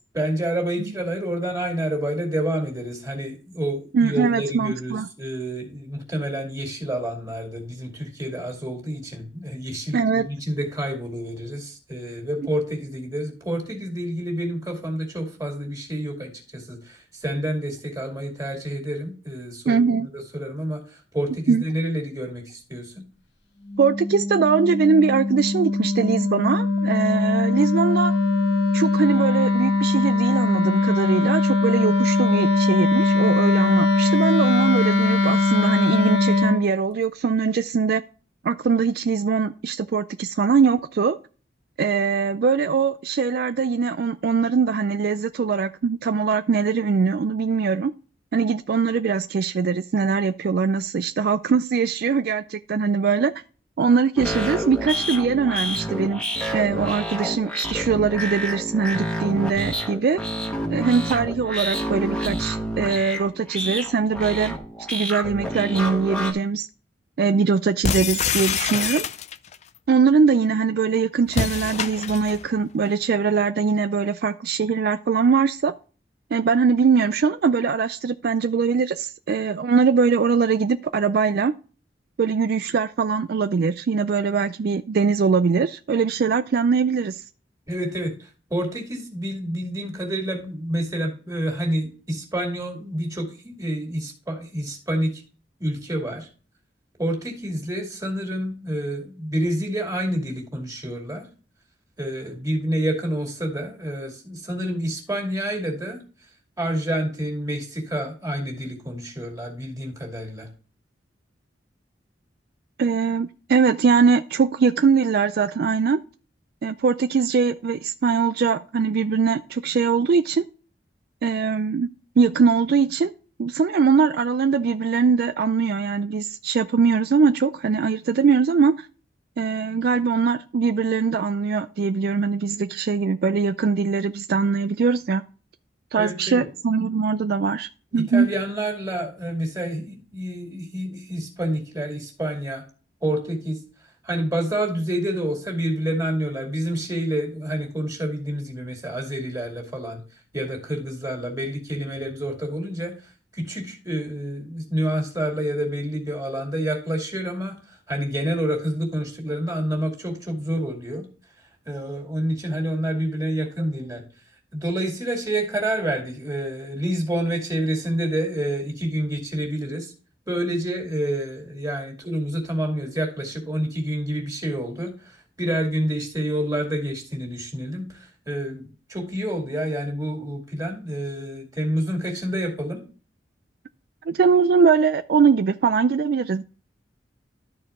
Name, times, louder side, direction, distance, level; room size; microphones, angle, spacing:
voice 1, 0.1-23.0 87.7-95.2 95.6-96.3 97.0-101.3 102.0-106.0 106.6-110.5 136.0-136.5 137.9-142.6 143.0-143.6 144.0-150.0 150.3-161.1 161.7-164.0 164.5-169.9 170.3-182.8, right 1 dB, 20° right, 2.5 m, -28 dB
voice 2, 3.9-5.1 9.9-10.3 19.7-20.1 21.5-21.6 23.8-28.1 28.7-38.0 38.4-41.2 41.8-47.9 48.3-53.3 53.8-56.2 56.5-60.2 60.7-64.5 64.9-66.7 67.2-69.0 69.9-75.7 76.3-81.5 82.2-87.2 112.8-116.0 116.6-120.5 121.2-121.9 122.2-123.1 123.4-128.9 129.4-135.2 135.9-138.3 184.1-186.4, right 5 dB, 60° right, 0.3 m, -21 dB
Wind instrument woodwind instrument, 23.7-36.6, left 3 dB, 65° left, 1.2 m, -21 dB
sound 1, 54.2-66.3, equal, 5° left, 1.2 m, -29 dB
sound 2, 67.8-69.6 71.3-72.4, left 7 dB, 40° left, 0.4 m, -25 dB
13.0 x 4.6 x 3.6 m
head